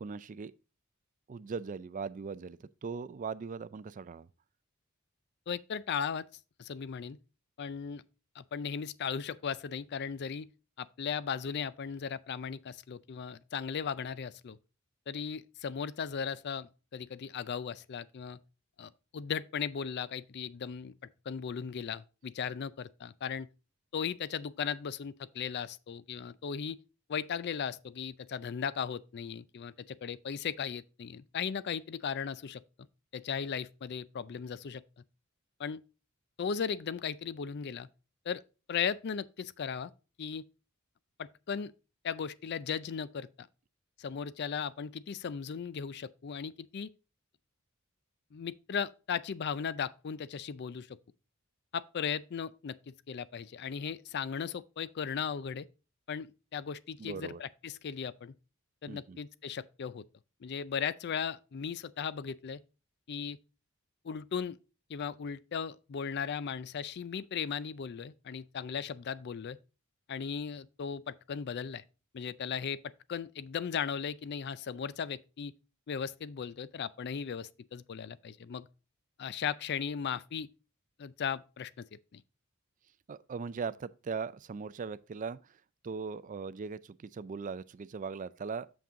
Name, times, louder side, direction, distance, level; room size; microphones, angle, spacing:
voice 1, 0.0-0.5 1.3-4.3 57.0-57.4 58.9-59.2 83.1-85.6 85.8-88.7, right 5 dB, 35° right, 0.4 m, -39 dB
voice 2, 5.5-6.3 6.6-7.2 7.6-8.0 8.4-10.5 10.8-14.6 15.1-18.4 18.8-20.9 21.3-23.5 23.9-26.8 27.1-32.6 33.1-34.8 35.6-35.8 36.4-37.9 38.3-38.4 38.7-39.9 40.2-40.4 41.2-41.7 42.0-43.5 44.0-46.9 48.3-51.0 51.7-55.7 56.1-58.3 58.8-60.0 60.4-62.6 63.1-63.4 64.0-64.6 64.9-69.6 70.1-71.8 72.1-75.5 75.9-78.7 79.2-80.5 81.0-81.8 82.1-82.2, left 7 dB, 50° left, 0.4 m, -37 dB
7.2 x 6.0 x 3.8 m
head